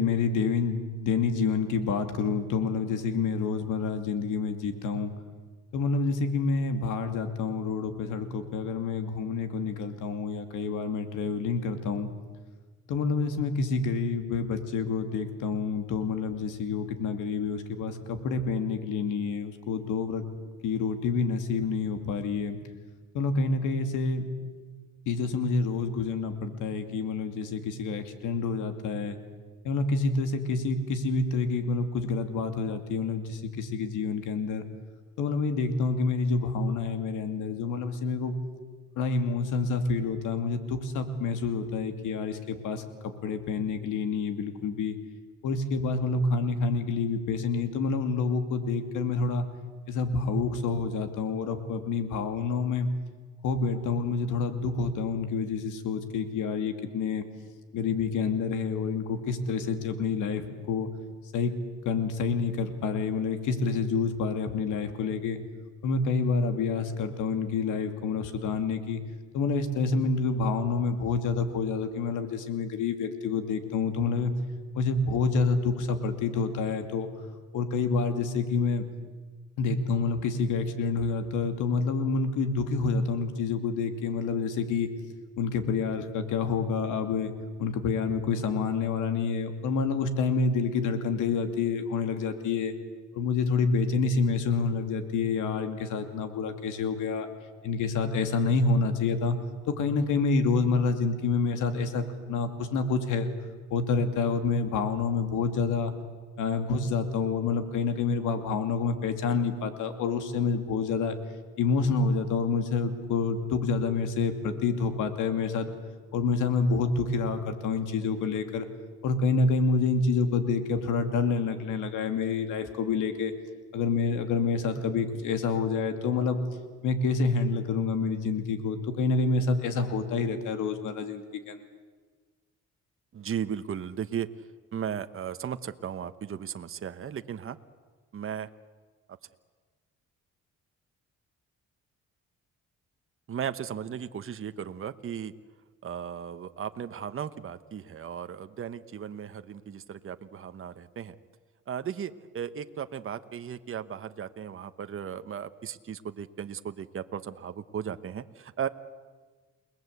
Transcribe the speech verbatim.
मेरी देविन दैनिक जीवन की बात करूँ तो मतलब जैसे कि मैं रोज़मर्रा ज़िंदगी में जीता हूँ, तो मतलब जैसे कि मैं बाहर जाता हूँ रोडों पे, सड़कों पे अगर मैं घूमने को निकलता हूँ या कई बार मैं ट्रैवलिंग करता हूँ, तो मतलब जैसे मैं किसी गरीब बच्चे को देखता हूँ, तो मतलब जैसे कि वो कितना गरीब है, उसके पास कपड़े पहनने के लिए नहीं है, उसको दो वक़्त की रोटी भी नसीब नहीं हो पा रही है। तो ना कहीं न कहीं ऐसे चीज़ों से मुझे रोज़ गुज़रना पड़ता है कि मतलब जैसे किसी का एक्सीडेंट हो जाता है या मतलब किसी तरह से किसी किसी भी तरह की मतलब कुछ गलत बात हो जाती है मतलब जैसे किसी के जीवन के अंदर, तो मतलब मैं देखता हूँ कि मेरी जो भावना है मेरे अंदर जो मतलब ऐसे मेरे को बड़ा इमोशन सा फील होता है, मुझे दुःख सा महसूस होता है कि यार इसके पास कपड़े पहनने के लिए नहीं है बिल्कुल भी, और इसके पास मतलब खाने खाने के लिए भी पैसे नहीं है। तो मतलब उन लोगों को देखकर मैं थोड़ा ऐसा भावुक सा हो जाता हूँ और अप अपनी भावनाओं में खो बैठता हूँ और मुझे थोड़ा दुःख होता है उनकी वज़ह से सोच के कि यार ये कितने गरीबी के अंदर है और इनको किस तरह से ज अपनी लाइफ़ को सही कन सही नहीं कर पा रहे, मतलब किस तरह से जूझ पा रहे हैं अपनी लाइफ़ को लेके। और मैं कई बार अभ्यास करता हूँ इनकी लाइफ़ को मतलब सुधारने की, तो मतलब इस तरह से मैं इनकी भावनाओं में बहुत ज़्यादा खो जाता हूँ कि मतलब जैसे मैं गरीब व्यक्ति को देखता हूँ तो मतलब मुझे बहुत ज़्यादा दुःख सा प्रतीत होता है। तो और कई बार जैसे कि मैं देखता हूँ मतलब किसी का एक्सीडेंट हो जाता है तो मतलब मैं उनकी दुखी हो जाता हूँ उन चीज़ों को देख के, मतलब जैसे कि उनके परिवार का क्या होगा, अब उनके परिवार में कोई सँभालने वाला नहीं है, और मतलब उस टाइम मेरे दिल की धड़कन तेज़ जाती है होने लग जाती है और मुझे थोड़ी बेचैनी सी महसूस होने लग जाती है, यार इनके साथ इतना बुरा कैसे हो गया, इनके साथ ऐसा नहीं होना चाहिए था। तो कहीं न कहीं मेरी रोज़मर्रा ज़िंदगी में मेरे साथ ऐसा ना कुछ ना कुछ है होता रहता है और मैं भावनाओं में बहुत ज़्यादा अ, घुस जाता हूँ और मतलब कहीं न कहीं मेरी भा भावनाओं को मैं पहचान नहीं पाता और उससे मैं बहुत ज़्यादा इमोशनल हो जाता हूँ और मुझसे को दुःख ज़्यादा मेरे से प्रतीत हो पाता है मेरे साथ, और मेरे साथ मैं बहुत दुखी रहा करता हूँ इन चीज़ों को लेकर। और कहीं न कहीं मुझे इन चीज़ों को देख के अब थोड़ा डर लगने लगने लगा है मेरी लाइफ़ को भी लेके। अगर मैं अगर मेरे साथ कभी कुछ ऐसा हो जाए तो मतलब मैं कैसे हैंडल करूँगा मेरी ज़िंदगी को? तो कहीं न कहीं मेरे साथ ऐसा होता ही रहता है रोज़मर्रा ज़िंदगी के अंदर। जी, बिल्कुल। देखिए, मैं अ, समझ सकता हूँ आपकी जो भी समस्या है, लेकिन हाँ, मैं आपसे मैं आपसे समझने की कोशिश ये करूँगा कि अ, आपने भावनाओं की बात की है और दैनिक जीवन में हर दिन की जिस तरह की आपकी भावना रहते हैं। अ, देखिए अ, एक तो आपने बात कही है कि आप बाहर जाते हैं, वहाँ पर अ, म किसी चीज़ को देखते हैं, जिसको देख के आप थोड़ा-सा भावुक हो जाते हैं। अ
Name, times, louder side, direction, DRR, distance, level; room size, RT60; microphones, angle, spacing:
voice 1, 0.0-5.1 5.7-12.1 12.9-20.2 20.6-22.6 23.1-24.3 25.1-29.2 29.6-34.7 35.2-38.3 39.0-42.8 43.2-44.9 45.4-49.5 49.9-52.9 53.4-57.2 57.7-60.9 61.3-61.5 61.8-65.4 65.8-69.0 69.3-74.3 74.7-77.1 77.5-78.8 79.6-84.9 85.4-87.3 87.6-92.7 93.1-97.3 97.6-99.4 99.7-103.3 103.7-105.9 106.4-111.2 111.6-115.7 116.1-118.7 119.0-123.3 123.7-126.4 126.8-131.6, left 4 dB, 90° left, 8 dB, 2.7 m, -28 dB
voice 2, 133.1-134.3 134.7-137.6 138.1-138.5 143.3-145.3 145.8-151.1 151.7-158.7, right 8 dB, 45° right, 10 dB, 1.1 m, -36 dB
29.0 x 20.0 x 8.2 m, 1.4 s
cardioid pair, 90°, 30 cm